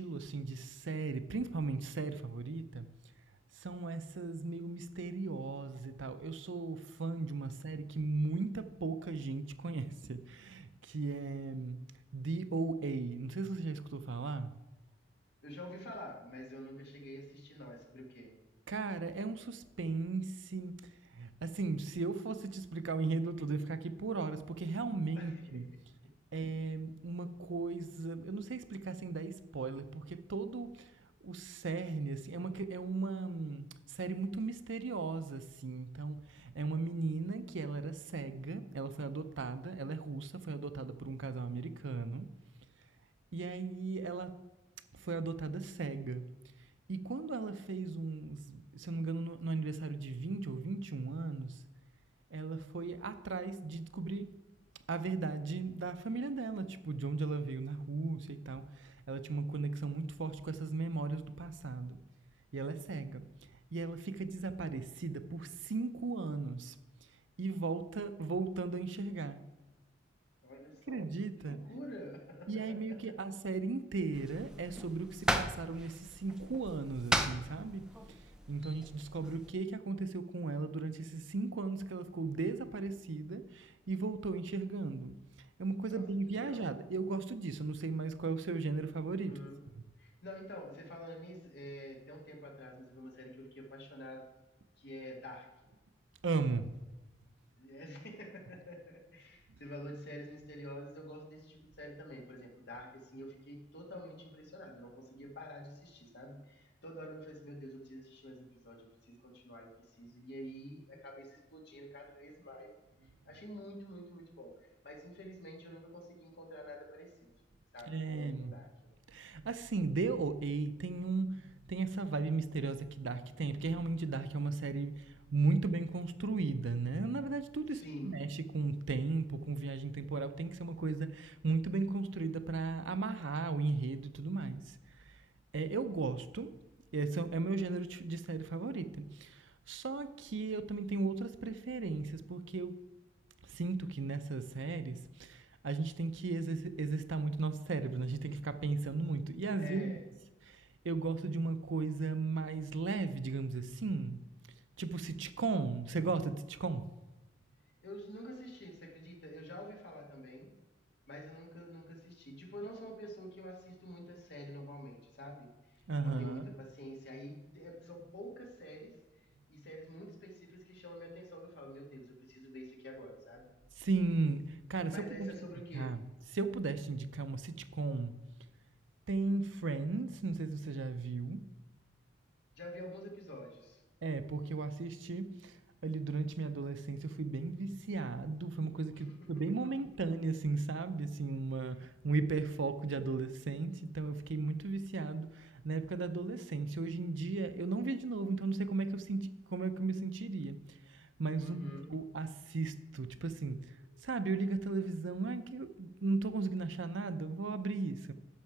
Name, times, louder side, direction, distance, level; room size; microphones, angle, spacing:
voice 1, 0.0-2.9 3.6-11.9 12.1-14.5 18.7-25.7 26.3-30.9 31.2-42.3 43.3-44.4 44.9-46.3 46.9-51.6 52.3-54.3 54.9-62.0 62.5-63.3 63.7-66.7 67.4-69.5 70.9-71.7 72.5-77.9 78.5-85.2 85.6-89.4 89.8-89.9 96.2-96.8 117.9-118.6 119.1-134.8 135.1-135.2 135.5-136.5 136.9-142.8 143.4-149.9 150.5-154.2 154.8-156.9 165.9-166.5 173.8-175.3 175.7-176.0 176.3-178.2 179.1-181.5 184.0-185.6 185.8-203.8 204.0-208.1, right 3 dB, 85° right, 0.6 m, -36 dB
voice 2, 15.4-18.4 25.2-25.8 70.4-71.0 71.4-73.0 85.9-86.7 89.2-89.6 90.0-94.2 94.8-95.5 97.6-112.7 113.3-117.3 117.7-118.7 127.7-128.2 149.6-150.0 157.8-160.5 161.1-168.9 169.5-173.5 174.9-175.9 182.5-183.8 188.9-189.4 201.4-201.9, equal, 60° left, 1.9 m, -48 dB
sound 1, 74.1-79.5, right 1 dB, 5° right, 0.6 m, -38 dB
11.0 x 7.5 x 4.7 m
head